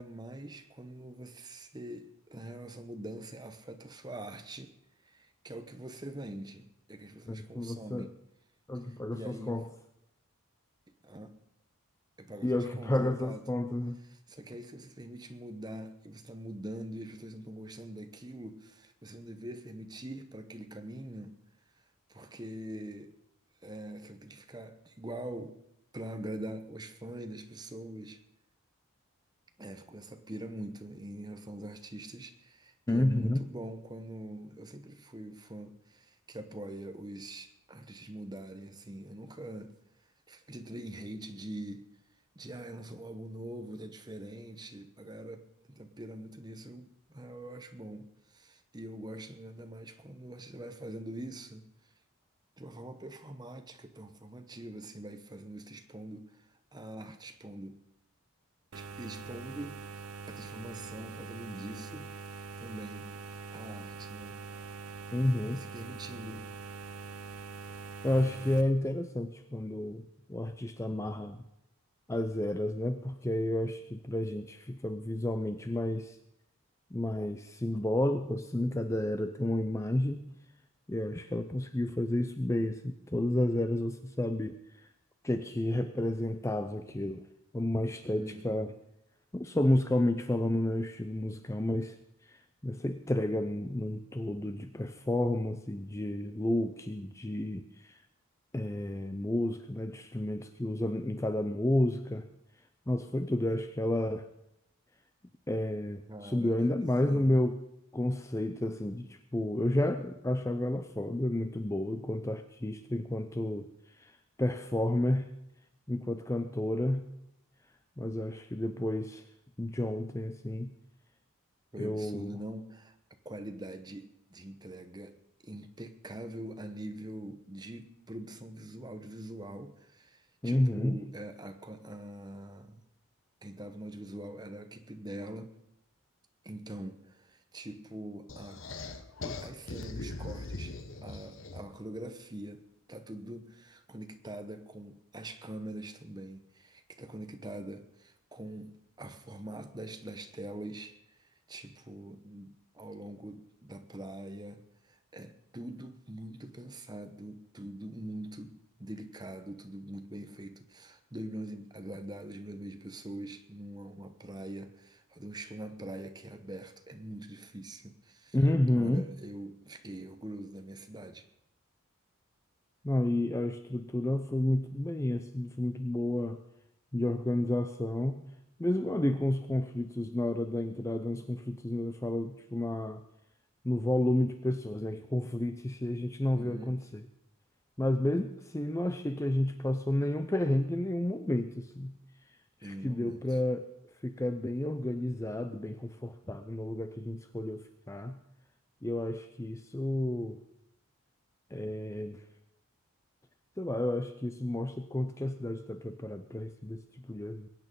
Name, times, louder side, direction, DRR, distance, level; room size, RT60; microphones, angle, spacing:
voice 1, 0.0-4.7 5.0-8.1 8.8-9.7 11.0-11.4 12.2-13.5 14.1-21.4 21.7-21.8 22.1-23.1 23.6-25.6 25.9-28.2 29.6-39.7 40.3-41.9 42.4-51.9 52.6-57.8 58.7-64.4 65.5-66.5 88.2-88.7 106.1-107.4 121.7-123.0 123.2-125.2 125.4-132.8 133.4-135.5 136.4-138.6 139.2-168.4 168.8-171.3 186.3-186.8 192.6-193.4, right 1 dB, 20° right, 8 dB, 0.9 m, -44 dB
voice 2, 7.3-8.1 8.7-9.7 12.4-14.0 32.9-33.5 65.1-65.6 68.0-71.4 72.1-76.2 76.9-80.3 80.9-84.9 85.2-87.2 87.5-88.7 89.3-92.0 92.2-98.0 98.5-102.3 102.9-104.3 105.5-107.6 107.9-115.3 115.9-117.1 118.0-119.2 119.6-120.7 121.8-122.4 130.4-131.0 168.3-169.1 172.8-176.4 176.9-178.2 178.6-183.0 183.6-187.0 187.8-191.9 192.6-193.7 194.0-198.2 198.8-200.4 201.5-202.2 203.6-207.5, left 1 dB, 15° left, 9 dB, 0.5 m, -31 dB
sound 1, 58.7-68.6, right 4 dB, 85° right, 0.8 m, -44 dB
sound 2, 138.3-141.8, left 3 dB, 60° left, 1.0 m, -41 dB
22.0 x 9.0 x 5.3 m, 0.81 s
head